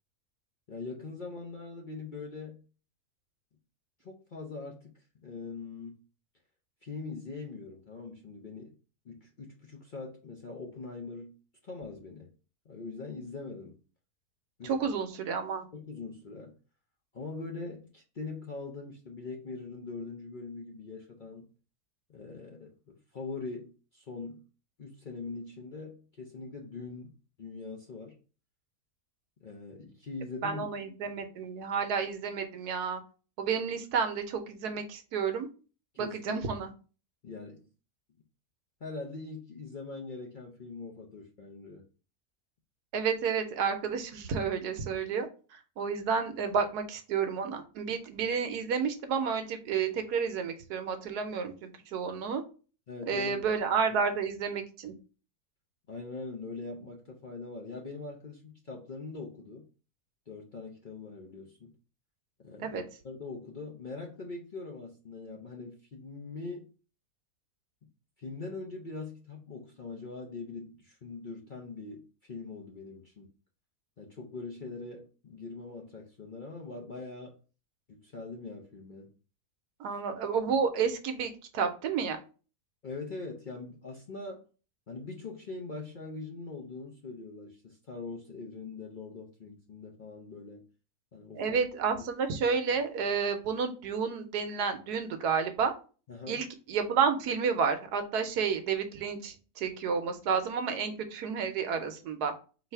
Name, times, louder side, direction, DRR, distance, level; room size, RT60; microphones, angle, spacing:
voice 1, 0.7-2.6 4.0-4.9 5.2-6.0 6.8-8.7 9.0-11.4 11.6-12.3 12.7-13.8 14.6-14.7 15.7-16.5 17.1-21.5 22.1-24.5 24.8-28.2 29.4-30.7 31.0-31.2 35.9-36.4 37.2-37.7 38.8-41.8 52.9-53.4 55.9-59.7 60.3-61.7 62.4-66.7 68.2-73.3 74.0-77.4 77.9-79.1 82.8-84.4 84.9-90.6 91.1-91.6 96.1-96.4, left 3 dB, 50° left, 0 dB, 0.6 m, -42 dB
voice 2, 14.6-15.7 30.4-33.0 33.4-35.5 36.0-36.7 42.9-52.4 53.0-54.9 62.6-62.8 79.8-82.2 91.3-95.7 96.3-102.3, right 6 dB, 85° right, 7 dB, 1.3 m, -31 dB
4.0 x 2.7 x 4.4 m, 0.35 s
omnidirectional pair, 1.6 m